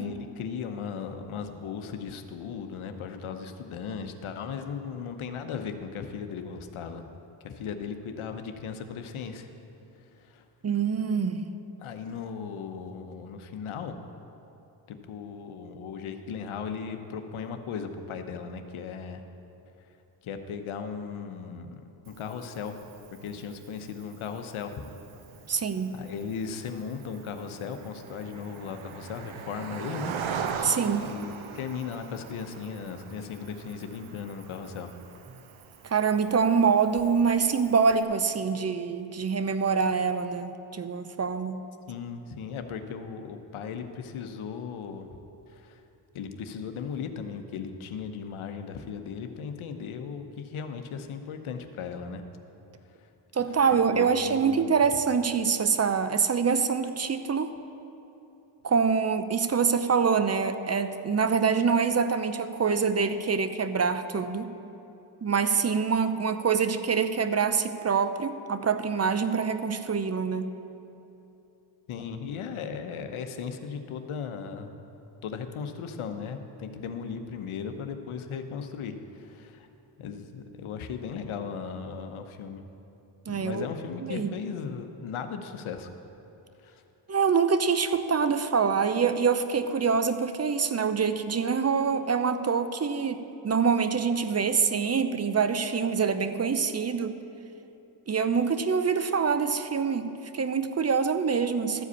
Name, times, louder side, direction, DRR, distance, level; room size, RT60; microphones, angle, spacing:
voice 1, 0.0-7.0 7.4-9.5 10.2-10.4 11.8-14.0 14.9-19.2 20.2-21.8 22.1-22.7 23.2-24.7 25.9-30.1 31.0-34.9 41.9-45.1 45.5-45.8 46.1-52.2 52.9-53.1 53.9-54.8 71.9-74.7 75.2-79.7 80.0-82.6 83.3-85.9 86.6-86.8, left 6 dB, 75° left, 7 dB, 1.0 m, -37 dB
voice 2, 10.6-11.5 25.5-26.0 30.6-31.1 35.8-41.6 53.3-57.5 58.6-64.5 65.2-70.5 83.3-83.7 84.0-84.3 87.1-97.1 98.1-101.8, right 5 dB, 30° right, 10 dB, 0.7 m, -25 dB
Cricket, 22.0-38.0, right 6 dB, 70° right, 0.8 m, -41 dB
13.0 x 4.9 x 8.2 m, 2.9 s
supercardioid pair, 50°, 49 cm